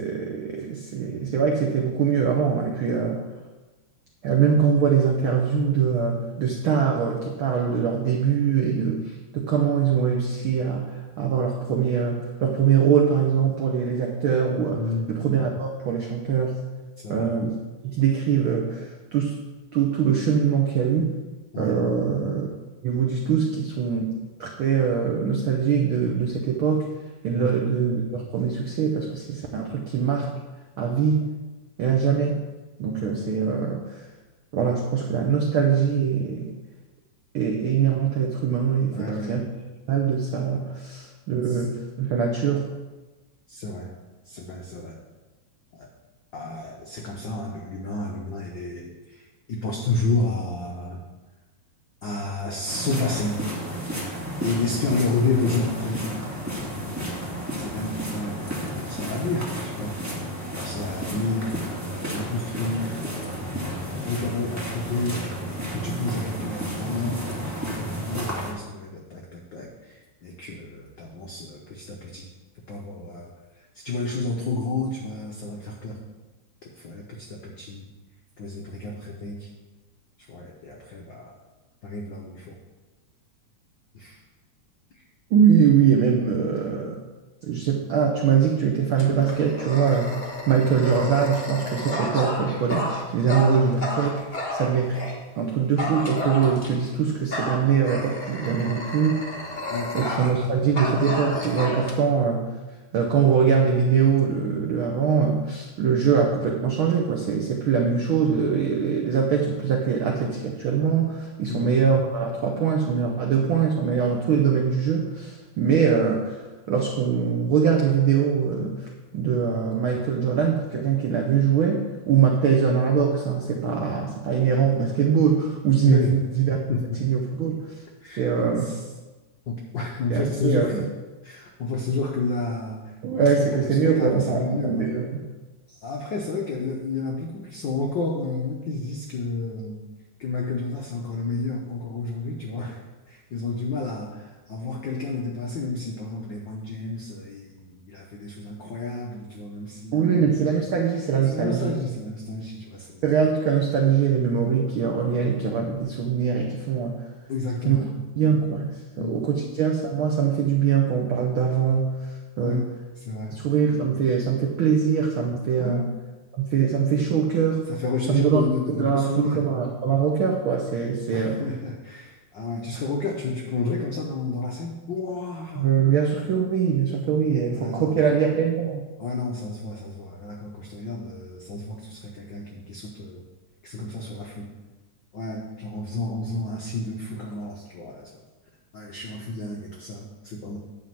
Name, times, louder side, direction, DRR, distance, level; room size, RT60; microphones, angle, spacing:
voice 1, 0.0-3.2 4.2-14.8 15.1-16.6 17.1-17.6 17.8-19.4 19.7-21.1 21.6-22.5 22.8-24.1 24.4-26.9 27.2-30.3 30.8-31.3 31.8-32.4 32.8-34.0 34.5-36.5 37.3-39.5 39.9-42.7 85.3-87.0 87.4-90.1 90.5-94.2 94.5-95.0 95.4-99.3 99.9-102.4 102.9-116.4 116.7-126.6 127.0-127.6 128.2-128.7 130.1-130.9 133.0-135.2 149.9-151.7 153.0-157.0 157.6-157.8 158.2-158.7 159.0-162.6 163.3-165.8 166.3-167.7 168.1-168.4 168.7-171.4 175.6-178.8, right 7 dB, 80° right, 0 dB, 1.1 m, -23 dB
voice 2, 14.7-15.1 17.0-17.3 21.5-21.8 27.3-27.5 38.9-39.4 41.4-41.7 43.5-43.9 44.2-45.0 45.7-45.9 46.3-51.0 52.0-53.4 54.4-56.2 56.9-57.2 57.5-60.0 60.5-61.5 61.9-63.1 64.0-65.3 65.7-72.3 72.7-73.3 73.6-76.0 76.8-77.9 78.4-79.5 80.2-81.3 81.8-82.6 83.9-84.2 84.9-85.0 99.7-99.9 111.5-111.7 125.8-126.2 126.7-127.0 128.0-128.3 128.6-128.8 129.5-130.8 131.2-134.9 135.7-139.8 140.2-142.8 143.1-150.2 151.2-153.0 157.3-157.9 158.9-159.5 162.4-162.7 163.0-163.4 165.6-165.9 167.7-169.5 171.1-175.7 177.5-178.0 179.0-183.2 183.6-184.5 185.1-188.1 188.7-190.6, left 3 dB, 80° left, 0 dB, 1.0 m, -30 dB
sound 1, 52.7-68.5, equal, 5° right, 1.3 m, -32 dB
Dog, 89.0-95.2 95.8-96.9 97.3-100.4 100.7-101.9, left 2 dB, 50° left, 0.5 m, -31 dB
10.5 x 3.8 x 7.5 m, 1.2 s
omnidirectional pair, 3.4 m